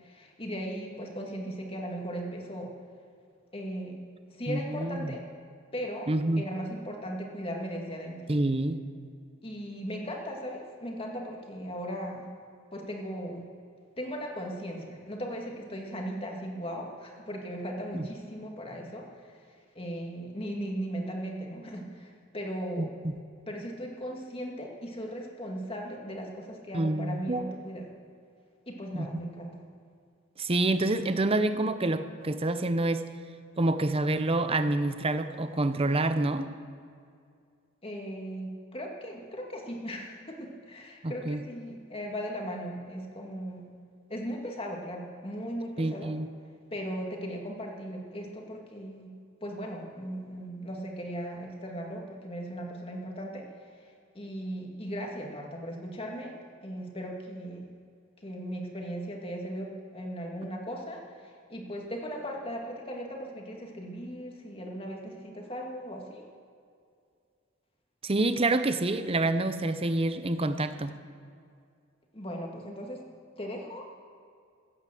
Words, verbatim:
y de ahí pues concienticé que a lo mejor el peso eh, sí era Ujú, importante, pero ujú. era más importante cuidarme desde adentro. Sí, Y me encanta, ¿sabes? Me encanta porque ahora pues tengo, tengo la conciencia. No te voy a decir que estoy sanita así, wow, porque me falta muchísimo para eso, eh, ni, ni, ni mentalmente, ¿no? Pero, pero sí estoy consciente y soy responsable de las cosas que hago para mi mm, autocuidado. Y pues nada, me encanta. sí, entonces, entonces más bien como que lo que estás haciendo es como que saberlo administrarlo o controlar, ¿no? Eh, creo que, creo que sí. Creo Ok, que sí, eh, va de la mano. Es como, es muy pesado, claro, muy, muy pesado, sí, pero te quería compartir esto porque, pues bueno, mm, no sé, quería externarlo porque eres una persona importante y, y gracias, Marta, por escucharme. Eh, espero que, que mi experiencia te haya servido en alguna cosa y pues dejo la, par- la plática abierta por si me quieres escribir, si alguna vez necesitas algo o así. sí, claro que sí, la verdad me gustaría seguir en contacto. Bueno, pues entonces te dejo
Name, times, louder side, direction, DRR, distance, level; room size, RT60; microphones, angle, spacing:
voice 1, 0.0-2.7 3.5-4.0 4.4-5.2 5.7-6.1 6.4-8.3 9.4-12.3 12.7-13.5 14.0-19.4 19.7-22.9 23.5-27.9 28.7-29.6 37.8-43.7 44.1-46.1 46.7-49.1 49.4-53.5 54.1-56.3 56.6-57.7 58.2-66.3 72.1-73.0 73.4-73.9, equal, 25° left, 1 dB, 2.1 m, -37 dB
voice 2, 4.5-5.2 6.1-6.4 8.3-8.8 17.9-18.0 22.8-23.1 26.7-27.5 28.9-29.2 30.4-33.0 33.6-36.5 41.0-41.4 45.8-46.3 68.0-71.0, right 2 dB, 30° right, 10 dB, 0.7 m, -27 dB
15.0 x 9.2 x 7.7 m, 2.3 s
head